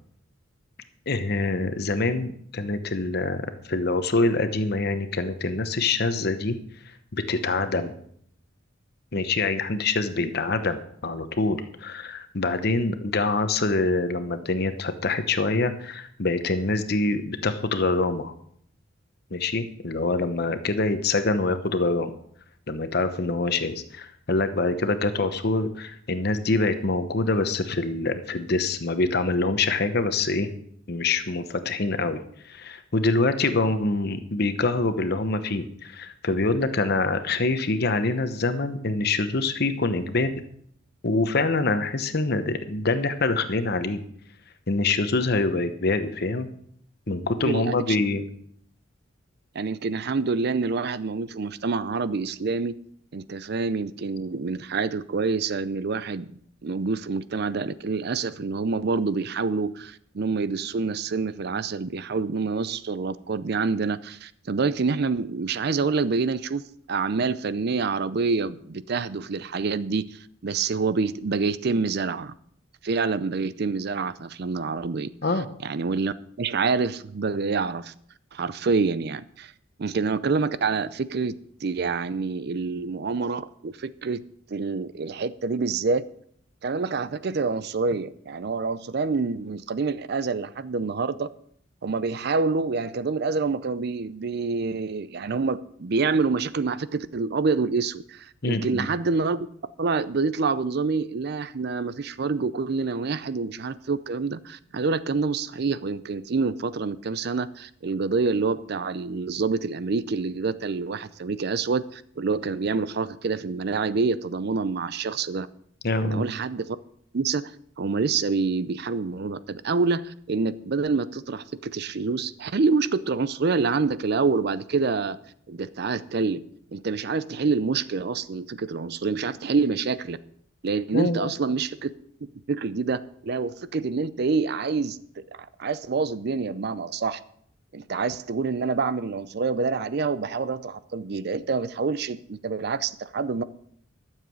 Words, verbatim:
آه، زمان كانت ال- في العصور القديمة يعني كانت الناس الشاذة دي بتتعدم. ماشي، أي حد شاذ بيتعدم على طول. بعدين جه عصر لما الدنيا اتفتحت شوية، بقت الناس دي بتاخد غرامة. ماشي، اللي هو لما كده يتسجن وياخد غرامة لما يتعرف إن هو شاذ. قال لك بعد كده جت عصور الناس دي بقت موجودة بس في ال... في الدس ما بيتعمل لهمش حاجة، بس إيه، مش منفتحين قوي. ودلوقتي بقوا بيجهروا باللي هم فيه. فبيقول لك أنا خايف يجي علينا الزمن إن الشذوذ فيه يكون إجباري. وفعلا أنا حاسس إن ده اللي إحنا داخلين عليه، إن الشذوذ هيبقى إجباري، فاهم؟ من كتر ما هما يعني بي يعني يمكن الحمد لله ان الواحد موجود في مجتمع عربي اسلامي. انت فاهم، يمكن من الحاجات الكويسه ان الواحد موجود في المجتمع ده، لكن للاسف ان هم برضه بيحاولوا ان هم يدسوا لنا السم في العسل، بيحاولوا ان هم يوصلوا الافكار دي عندنا لدرجه ان احنا مش عايز اقول لك بقينا نشوف اعمال فنيه عربيه بتهدف للحاجات دي. بس هو بيت- بقى يتم زرعها، فعلا بقى يتم زرعها في افلامنا العربيه. آه. يعني واللي مش عارف بقى يعرف حرفيا يعني. يمكن انا بكلمك على فكره يعني المؤامره وفكره ال- الحته دي بالذات. بكلمك على فكره العنصريه، يعني هو العنصريه من من قديم الازل لحد النهارده. هم بيحاولوا يعني قديم الازل هم كانوا بي, بي يعني هم بيعملوا مشاكل مع فكره الابيض والاسود. يمكن م- لحد النهارده طلع بيطلع بنظامي لا احنا ما فيش فرق وكلنا واحد ومش عارف ايه والكلام ده. عايز اقول لك الكلام ده مش صحيح. ويمكن في من فتره من كام سنه القضيه اللي هو بتاع الضابط الامريكي اللي قتل واحد في امريكا اسود، واللي هو كانوا بيعملوا حركه كده في الملاعب دي تضامنا مع الشخص ده. انت اول م- حد فرق لسه هم لسه بي- بيحاربوا الموضوع ده. طب اولى انك بدل ما تطرح فكره الشذوذ حل مشكله العنصريه اللي عندك الاول، وبعد كده ابدا تعالى اتكلم. انت مش عارف تحل المشكله اصلا، فكره العنصريه مش عارف تحل مشاكلك، لان انت م- اصلا مش فكره الفكر دي ده لا، وفكره ان انت ايه عايز عايز تبوظ الدنيا بمعنى اصح. انت عايز تقول ان انا بعمل العنصريه وبدار عليها وبحاول اطرح افكار جديده. انت ما بتحاولش، انت بالعكس انت لحد النهارده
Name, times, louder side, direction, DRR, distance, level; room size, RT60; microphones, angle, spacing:
voice 1, 1.1-6.6 7.1-7.9 9.1-18.3 19.3-22.1 22.7-30.5 30.9-32.2 32.5-40.3 41.0-44.0 44.7-46.5 47.1-48.2 75.2-75.5 98.4-98.9 115.8-116.2 130.9-131.3, left 3 dB, 55° left, 10 dB, 1.0 m, -25 dB
voice 2, 47.4-48.0 49.5-52.8 53.1-56.3 56.6-72.3 72.8-75.1 75.6-77.9 78.3-79.5 79.8-84.2 84.5-86.0 86.6-91.3 91.8-99.5 99.8-115.5 116.0-116.8 117.1-117.5 117.8-125.2 125.5-126.4 126.7-130.2 130.6-131.9 132.5-137.2 137.7-143.4, right 4 dB, 55° right, 16 dB, 0.5 m, -27 dB
12.5 x 7.4 x 6.3 m, 0.65 s
head